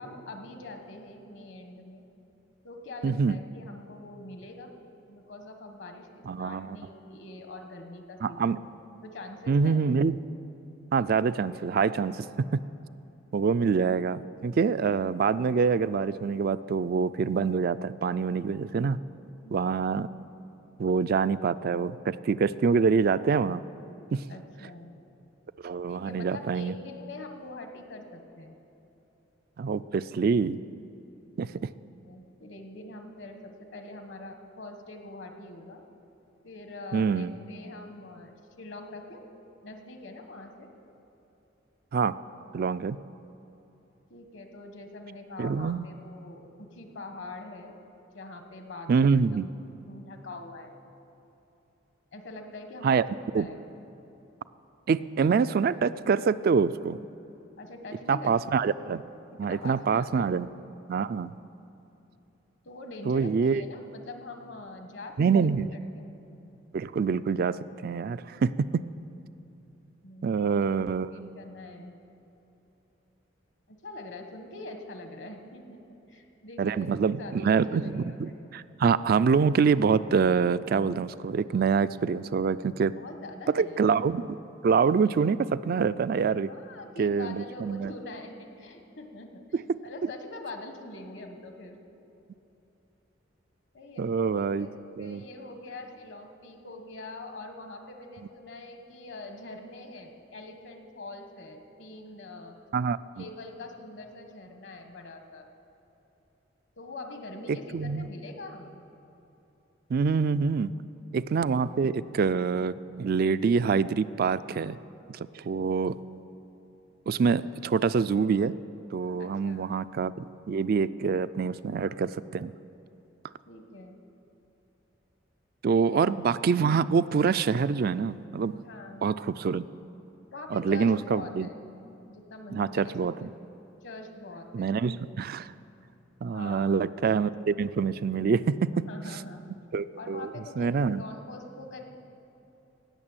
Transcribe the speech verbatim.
हम अभी जाते हैं मई एंड में, तो क्या लगता है हम्म। कि हमको मिलेगा? बिकॉज ऑफ अब बारिश की स्टार्ट नहीं हाँ हुई है और गर्मी का हाँ हम। सीजन है, तो हम्म चांसेस हम्म है। हम्म, मिल। हाँ, ज्यादा चांसेस, हाई चांसेस। वो मिल जाएगा क्योंकि अ, बाद में गए अगर बारिश होने के बाद तो वो फिर बंद हो जाता है पानी होने की वजह से ना। वहाँ वो जा नहीं पाता है, वो कश्ती कश्तियों के जरिए जाते हैं वहाँ। अच्छा, तो ठीक वहाँ है, नहीं जा मतलब पाएंगे। एक दिन में हम गुवाहाटी कर सकते हैं। ऑब्वियसली। तो फिर एक दिन हम, फिर सबसे पहले हमारा फर्स्ट डे गुवाहाटी होगा, फिर हम्म। नेक्स्ट डे हम अ, शिलोंग रखें, नजदीक है ना वहाँ से। हाँ, शिलोंग है। ठीक है, तो जैसा मैंने कहा वहाँ शिलोंग। पे वो ऊंची पहाड़ है जहाँ पे हम्म बादल हम्म, हम्म, हम्म। एकदम ढका हुआ है, ऐसा लगता है कि हम हाँ यार, टच कर वो रहे हैं। एक मैंने सुना टच कर सकते हो उसको। अच्छा, टच इतना भी कर पास में आ सकते हैं, जाता है। हाँ, इतना इतना पास में आ पास में आ जाता है। जाता है। हाँ हाँ। तो वो तो डेंजरस ये, नहीं है ना, मतलब हम अ, जा नहीं नहीं सकते हैं नहीं, चढ़ के। बिल्कुल बिल्कुल जा सकते हैं यार। हम्म, तो फिर अ, करना है। अच्छा लग रहा है, सुन के ही अच्छा लग रहा है। अरे देखने में भी मतलब ज्यादा मैं, अच्छा लगेगा। हाँ हम लोगों के लिए बहुत अ, क्या बोलते हैं उसको, एक नया एक्सपीरियंस होगा क्योंकि बहुत ज्यादा पता है नया है। क्लाउड क्लाउड को छूने का सपना रहता है ना यार, हाँ, कि कि बादलों बचपन को में। छूना है। मतलब सच में बादल छू लेंगे हम तो फिर। सही है। ओ भाई तो फिर साहब। ये हो गया, शिलोंग पीक हो गया, और वहां पे मैंने सुना है कि अ, झरने हैं, एलिफेंट फॉल्स है, तीन हाँ हाँ हाँ। लेवल का सुंदर सा झरना है, बड़ा सा। तो वो अभी गर्मी के एक सीजन में मिलेगा हमको? हम्म हम्म हम्म हम्म। एक ना वहाँ पे एक लेडी हाइद्री पार्क है, मतलब वो उसमें छोटा सा जू भी है। तो अच्छा, हम वहाँ का ये भी एक अ, अपने उसमें ऐड कर सकते हैं। ठीक है। तो और बाकी वहाँ वो पूरा शहर जो है ना, मतलब हाँ, बहुत खूबसूरत। वहाँ पे और लेकिन चर्च उसका बहुत है, जितना मुझे हाँ, चर्च पता है। बहुत है। चर्च बहुत है। मैंने भी सुना। हाँ, लगता है हमें सेम इन्फॉर्मेशन मिली है। हाँ हाँ हाँ। और वहाँ तो पे कुछ उसमें ना, डॉन बॉस्को कर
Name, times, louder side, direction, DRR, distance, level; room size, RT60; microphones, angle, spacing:
voice 1, 0.0-2.0 2.6-4.7 5.1-8.6 9.0-9.8 19.4-19.6 24.3-24.9 25.9-28.6 32.0-35.8 36.4-39.2 39.6-40.7 44.1-47.7 48.1-50.7 52.1-53.0 53.3-53.7 57.6-58.3 59.4-60.3 62.6-65.5 65.9-66.1 70.0-70.7 71.1-72.0 73.7-75.8 76.1-78.3 82.9-83.8 86.4-89.4 89.8-91.8 93.7-102.5 103.1-105.5 106.8-108.8 119.2-119.7 123.5-124.0 125.7-126.0 128.6-129.1 130.3-131.5 132.1-132.9 133.8-134.7 136.3-136.8 138.7-139.4 139.9-141.9, left 2 dB, 65° left, 5 dB, 1.5 m, -44 dB
voice 2, 3.0-3.4 6.3-6.8 8.2-8.6 9.5-10.2 10.9-12.3 12.5-12.6 13.3-19.0 19.5-20.1 20.8-23.6 24.1-24.2 25.6-26.7 29.6-30.6 31.4-31.5 36.9-37.4 41.9-42.2 42.5-43.0 45.4-45.8 48.9-49.5 52.8-53.0 53.3-53.5 54.9-57.0 58.1-59.0 59.4-60.5 60.9-61.3 63.1-63.6 65.2-65.7 66.7-68.8 70.2-71.1 76.6-82.9 83.5-84.4 84.6-86.5 87.0-87.9 89.7-89.8 94.0-94.7 95.0-95.2 102.7-103.2 107.5-108.1 109.9-110.7 111.1-114.8 115.1-116.0 117.1-118.5 118.9-122.5 125.6-128.6 129.0-129.6 130.5-131.5 132.5-133.3 134.5-135.5 136.2-138.8 139.7-140.3 140.6-141.0, right 5 dB, 50° right, 16 dB, 0.3 m, -26 dB
17.5 x 6.8 x 9.0 m, 2.9 s
head